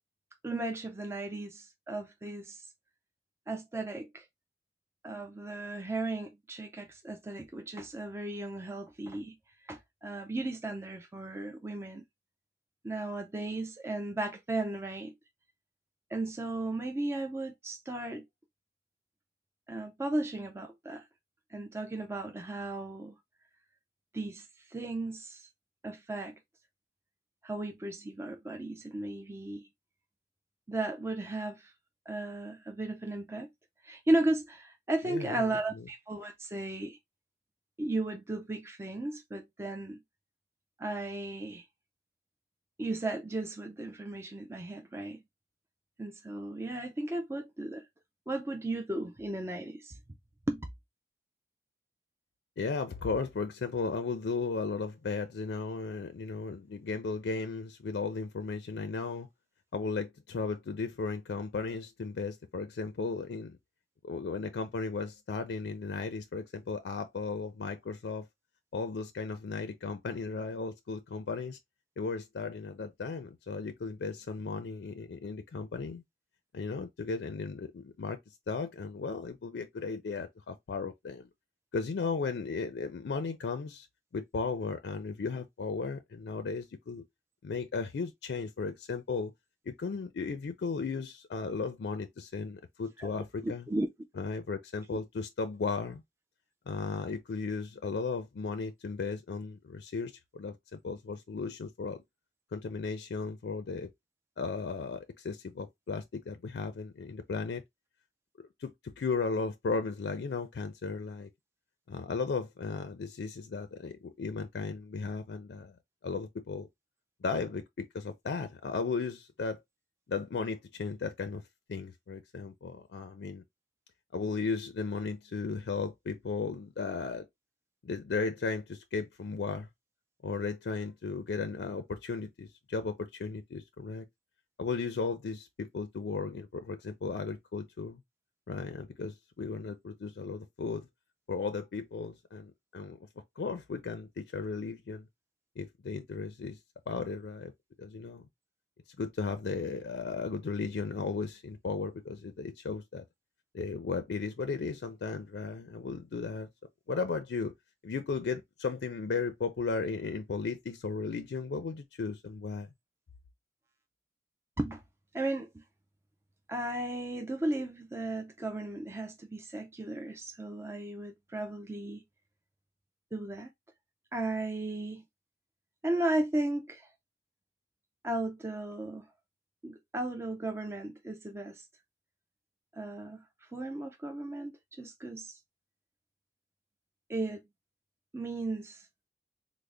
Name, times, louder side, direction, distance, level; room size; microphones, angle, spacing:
voice 1, 0.4-2.7 3.5-4.2 5.0-9.4 9.7-12.0 12.8-15.1 16.1-18.2 19.7-21.0 21.5-23.1 24.1-25.5 25.8-26.4 27.4-29.7 30.7-31.7 32.1-33.5 33.8-37.0 37.8-40.0 40.8-41.6 42.8-45.2 46.0-47.8 48.3-50.0 50.5-50.7 93.0-93.1 93.4-93.9 164.6-164.8 165.1-165.6 166.5-172.0 173.1-173.5 174.1-175.0 175.8-176.9 178.0-179.0 179.6-181.7 182.7-183.2 183.5-185.4 187.1-187.4 188.1-188.9, right 2 dB, 15° right, 0.4 m, -35 dB
voice 2, 35.0-35.5 52.6-59.3 59.7-63.6 64.0-68.3 68.7-71.6 72.0-76.0 76.5-78.2 78.5-81.3 81.7-83.9 84.1-87.0 87.4-89.3 89.7-93.7 94.2-96.0 96.7-102.0 102.5-103.9 104.4-107.6 108.6-111.3 111.9-115.7 116.0-116.7 117.2-119.6 120.1-121.4 121.7-123.4 124.1-127.3 127.8-129.7 130.2-134.0 134.6-138.0 138.5-140.9 141.3-143.0 143.4-145.1 145.6-146.6 146.9-147.5 147.8-148.3 149.0-153.0 153.5-156.5 156.9-157.5 157.8-162.7, left 4 dB, 70° left, 0.4 m, -35 dB
3.7 x 2.0 x 3.3 m
head